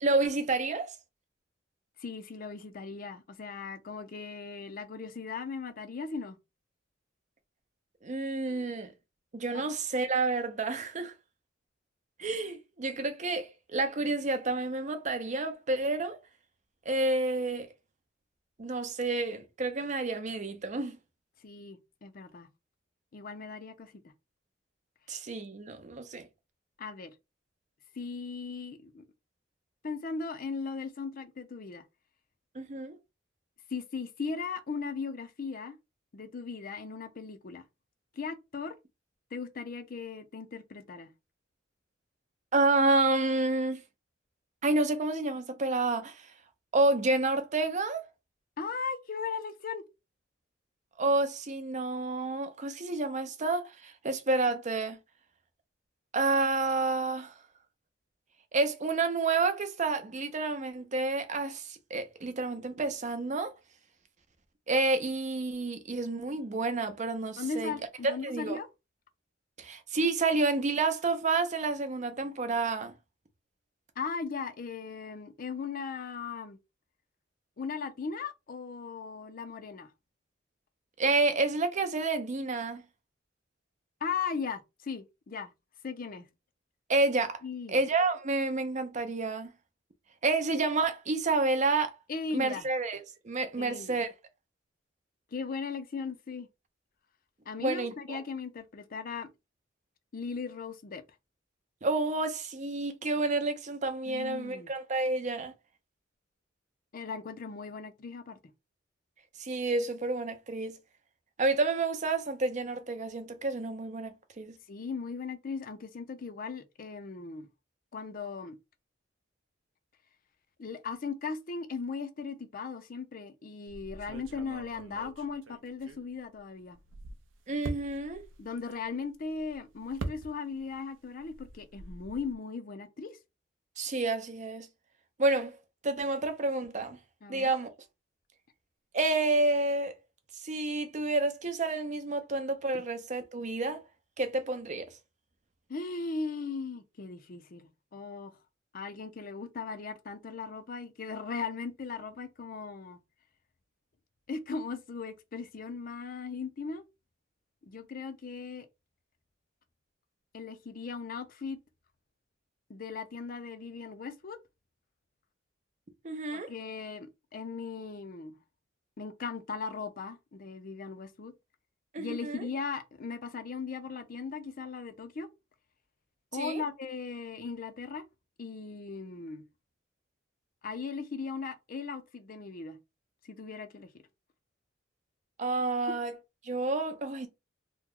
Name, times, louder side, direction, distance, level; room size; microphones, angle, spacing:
voice 1, 0.0-1.0 8.0-8.9 9.3-11.1 12.2-16.2 16.9-17.7 18.6-21.0 25.1-26.2 32.5-33.0 42.5-43.8 44.6-46.3 46.7-48.1 51.0-55.0 56.1-57.3 58.5-63.5 64.7-67.7 68.2-68.6 69.6-72.9 81.0-82.8 86.9-87.4 87.7-89.5 90.2-91.9 92.3-94.1 97.6-98.2 101.8-105.5 109.4-110.8 111.4-114.1 114.4-114.5 127.5-128.2 133.8-134.7 135.2-135.6 135.8-137.0 137.3-137.7 138.9-139.9 140.4-143.8 144.2-144.9 166.0-166.5 171.9-172.5 176.3-176.6 185.4-186.1 186.4-187.3, right 3 dB, 40° right, 0.6 m, -29 dB
voice 2, 2.0-6.4 9.5-9.6 21.4-22.5 23.1-23.9 26.8-27.1 27.9-29.0 29.8-31.8 33.7-35.8 36.1-37.6 38.2-38.8 39.3-41.1 48.6-49.8 67.4-68.7 74.0-76.6 77.6-79.9 84.0-85.5 85.8-86.3 87.4-87.8 92.1-92.7 93.6-94.0 95.3-96.5 97.5-99.3 100.1-101.0 104.1-104.7 106.9-108.4 114.7-117.5 117.9-118.6 120.6-126.8 128.4-133.2 137.2-137.5 145.7-148.3 148.7-153.0 154.3-156.8 157.6-158.7 160.3-161.6 162.7-164.4 166.3-168.4 169.0-171.3 172.0-175.3 176.3-178.0 178.4-179.5 180.6-182.8 183.3-183.9, left 5 dB, 50° left, 0.5 m, -38 dB
sound 1, 123.7-126.4 126.7-130.8 131.0-132.3, right 2 dB, 85° right, 0.5 m, -43 dB
2.9 x 2.1 x 3.6 m
head